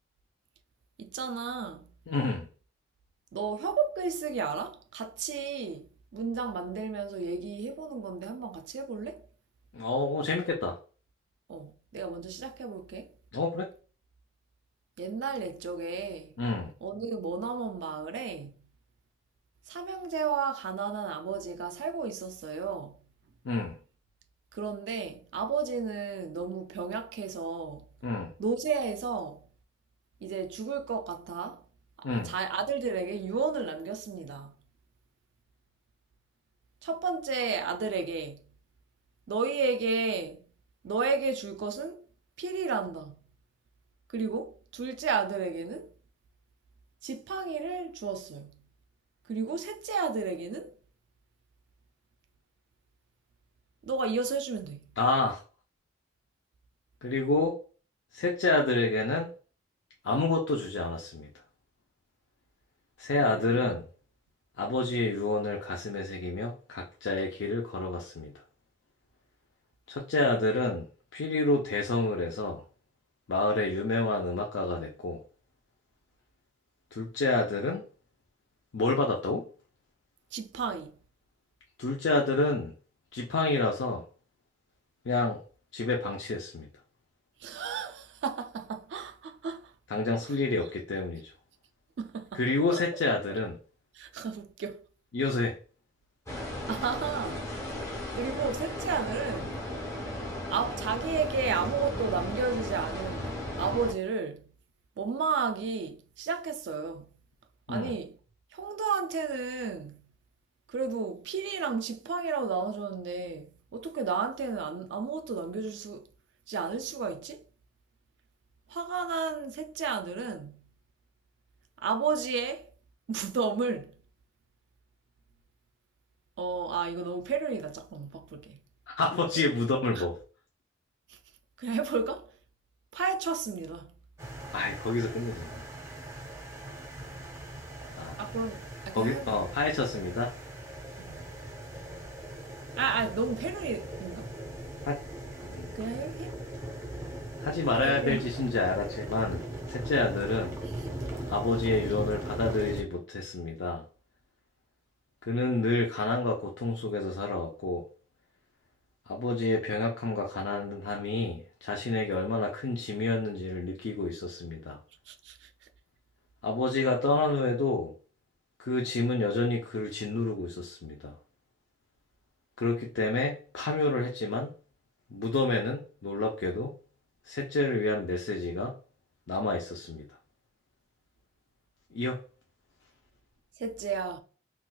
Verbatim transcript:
있잖아. 응. 너 협업 글쓰기 알아? 같이 문장 만들면서 얘기해보는 건데 한번 같이 해볼래? 어, 어, 재밌겠다. 어, 내가 먼저 시작해볼게. 어, 그래? 옛날 옛적에 응. 어느 머나먼 마을에 삼형제와 가난한 아버지가 살고 있었어요. 응. 그런데 아버지는 너무 병약해서 응. 노쇠해서 이제 죽을 것 같아 아, 응. 자, 아들들에게 유언을 남겼습니다. 첫 번째 아들에게 너희에게 너에게 줄 것은 필이란다. 그리고 둘째 아들에게는 지팡이를 주었어요. 그리고 셋째 아들에게는 너가 이어서 해주면 돼. 아, 그리고 셋째 아들에게는 아무것도 주지 않았습니다. 세 아들은 아버지의 유언을 가슴에 새기며 각자의 길을 걸어갔습니다. 첫째 아들은 피리로 대성을 해서 마을의 유명한 음악가가 됐고, 둘째 아들은 뭘 받았다고? 지팡이. 둘째 아들은 지팡이라서 그냥 집에 방치했습니다. 당장 쓸 일이 없기 때문이죠. 그리고 셋째 아들은 웃겨. 이어서 해. 아하. 그리고 셋째 아들은 아, 자기에게 아무것도 남겨주지 않은 아버지를 원망하기 시작했어요. 응. 아니, 형들한테는 그래도 필이랑 지팡이라고 나눠줬는데 어떻게 나한테는 안- 아무것도 남겨주지 않을 수가 있지? 화가 난 셋째 아들은 아버지의 무덤을 어, 아, 이거 너무 패륜이다. 잠깐만 바꿀게. 아버지의 무덤을 뭐. 그냥 해볼까? 파헤쳤습니다. 아이, 거기서 끝내자. 아, 아, 그럼 아, 그냥 거기, 해볼까? 어, 파헤쳤습니다. 아, 아, 너무 패륜인가? 하, 그냥 해? 하지 말아야 될 짓인지 알았지만, 셋째 아들은 아버지의 유언을 받아들이지 못했습니다. 그는 늘 가난과 고통 속에서 살아왔고, 아버지의 병약함과 가난함이 자신에게 얼마나 큰 짐이었는지를 느끼고 있었습니다. 아버지가 떠난 후에도 그 짐은 여전히 그를 짓누르고 있었습니다. 그렇기 때문에 파묘를 했지만 무덤에는 놀랍게도 셋째를 위한 메시지가 남아 있었습니다. 이어. 셋째야,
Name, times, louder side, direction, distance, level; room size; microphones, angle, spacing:
voice 1, 1.0-1.9 3.3-9.2 11.5-13.1 15.0-16.3 16.8-18.5 19.7-22.9 24.5-27.9 28.4-29.4 30.2-31.6 32.2-34.5 36.8-38.4 39.3-40.4 40.8-42.0 42.4-43.2 44.1-45.9 47.0-48.6 49.3-50.7 53.9-54.9 63.3-63.7 80.3-80.9 87.4-89.7 92.0-92.4 92.7-92.8 94.0-94.8 96.7-97.4 98.1-99.5 100.5-103.3 103.6-104.4 105.0-107.1 107.7-108.2 108.5-110.0 110.7-116.1 116.5-117.4 118.7-120.6 121.8-122.7 123.1-123.9 126.4-128.6 129.9-130.1 131.6-132.3 132.9-133.9 138.2-139.4 141.0-141.2 142.8-144.3 145.8-146.4 147.8-148.3 165.1-165.3 183.6-184.2, right 5 dB, 70° right, 0.3 m, -32 dB
voice 2, 2.1-2.5 9.7-10.8 13.3-13.7 16.4-16.7 23.4-23.8 28.0-28.3 32.0-32.3 55.0-55.4 57.0-57.6 58.1-59.3 60.0-61.3 63.0-63.8 64.6-68.3 69.9-70.9 71.1-72.6 73.3-75.2 76.9-77.9 78.7-79.5 81.8-82.7 83.1-84.0 85.1-85.4 85.7-86.7 89.9-91.2 92.3-93.6 95.1-95.6 107.7-107.9 128.9-130.2 134.5-135.6 138.0-138.3 138.9-140.3 144.9-145.0 145.4-145.7 147.4-149.4 149.7-150.6 151.2-153.8 155.3-157.8 159.1-164.8 166.4-167.9 168.6-171.1 172.6-174.5 175.1-176.7 177.3-178.7 179.3-180.0 181.9-182.2, left 3 dB, 80° left, 0.5 m, -29 dB
sound 1, 96.3-103.9, left 1 dB, 15° left, 0.9 m, -36 dB
sound 2, 134.2-152.8, right 1 dB, 15° right, 0.6 m, -39 dB
4.1 x 2.3 x 2.2 m
head